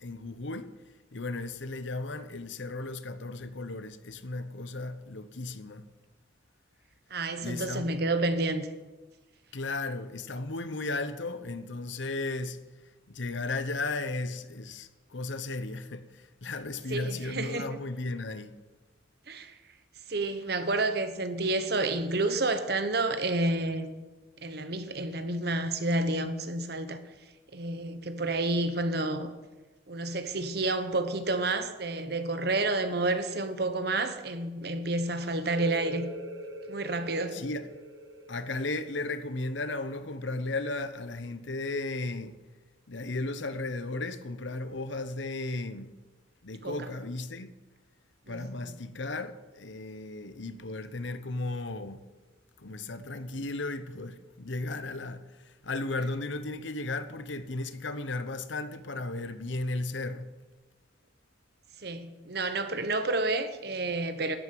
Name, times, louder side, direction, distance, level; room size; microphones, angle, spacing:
voice 1, 0.0-0.7 1.1-5.9 7.4-8.0 9.5-12.6 13.1-18.5 37.3-37.7 38.3-42.4 42.9-45.9 46.4-47.5 48.3-52.0 52.6-60.3, left 2 dB, 80° left, 1.0 m, -35 dB
voice 2, 7.1-8.7 16.9-17.8 19.3-19.6 20.1-24.0 24.4-27.0 27.5-29.3 29.9-36.1 36.7-37.5 46.6-46.9 48.3-48.7 61.8-64.4, right 2 dB, 55° right, 1.1 m, -30 dB
sound 1, 35.5-40.9, right 1 dB, 75° right, 1.8 m, -44 dB
12.0 x 9.1 x 9.3 m
head